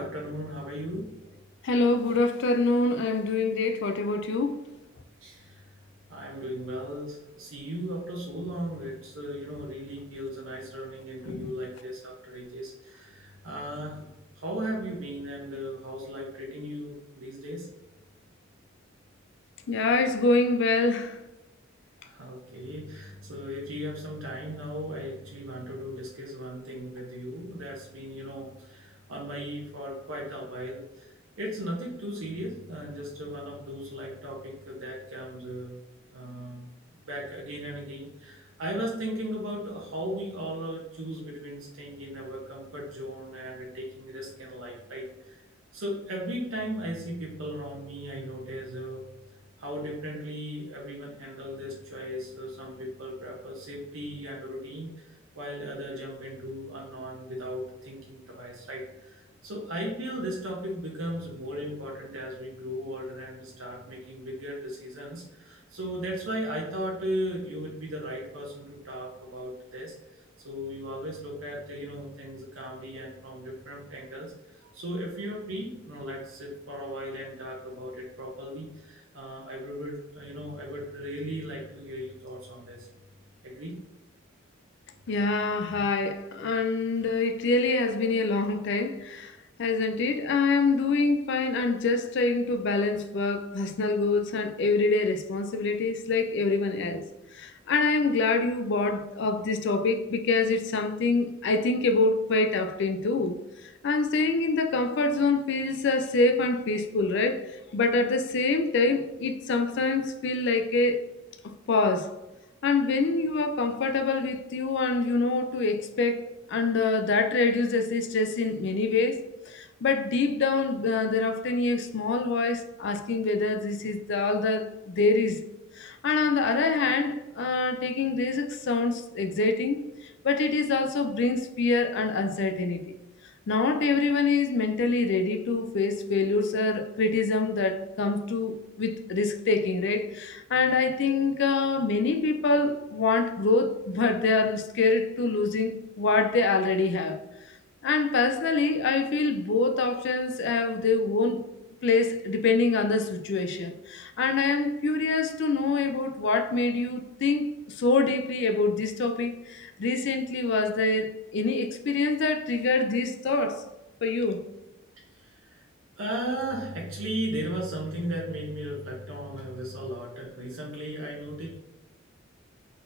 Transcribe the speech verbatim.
Afternoon, how are you? Hello, good afternoon. I'm doing great. What about you? I'm doing well. See you after so long. It's uh, you know really feels nice running into you like this after ages. Uh, how have you been, and uh, how's life treating you these days? Yeah, it's going well. Okay, so if you have some time now, I actually wanted to discuss one thing with you that's been you know on my for quite a while. It's nothing too serious, uh, just uh, one of those like topic that comes uh, uh, back again and again. I was thinking about how we all uh, choose between staying in our comfort zone and taking risk in life, right? So every time I see people around me, I notice uh, how differently everyone handle this choice. So some people prefer safety and routine, while others jump into unknown without thinking twice, right? So I feel this topic becomes more important as we grow older and start making bigger decisions. So that's why I thought uh, you would be the right person to talk about this. So you always look at uh, you know things calmly and from different angles. So if you're free, you know, let's sit for a while and talk about it properly. Uh, I would, you know, I would really like to hear your thoughts on this. Agree? Yeah, hi. And uh, it really has been a long time, hasn't it? I am doing fine and just trying to balance work, personal goals, and everyday responsibilities like everyone else. And I am glad you brought up this topic because it's something I think about quite often too. And staying in the comfort zone feels uh, safe and peaceful, right? But at the same time, it sometimes feels like a pause. And when you are comfortable with you and you know to expect, and uh, that reduces the stress in many ways. But deep down, uh, there often a small voice asking whether this is the, all that there is. And on the other hand, uh, taking risks sounds exciting, but it is also brings fear and uncertainty. Not everyone is mentally ready to face failures or criticism that comes to with risk taking, right? And I think uh, many people want growth, but they are scared to losing what they already have. And personally, I feel both options have their own place depending on the situation. And I am curious to know about what made you think so deeply about this topic. Recently, was there any experience that triggered these thoughts for you? Uh, actually, there was something that made me reflect on this a lot. Recently, I noticed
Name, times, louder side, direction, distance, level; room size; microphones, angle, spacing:
voice 1, 0.0-1.4 5.2-5.7 6.1-17.7 22.0-35.8 36.1-36.6 37.0-45.4 45.7-49.1 49.6-82.9 83.4-83.8 165.0-165.7 166.0-171.5, equal, 90° right, 0.8 m, -37 dB
voice 2, 1.6-4.6 11.3-11.5 19.7-21.2 85.1-97.0 97.4-103.4 103.8-107.4 107.7-111.1 111.4-112.1 112.6-125.4 125.8-129.8 130.2-132.8 133.5-147.2 147.8-151.4 151.8-163.6 164.0-164.4, left 3 dB, 60° left, 0.4 m, -25 dB
4.0 x 3.8 x 2.6 m
head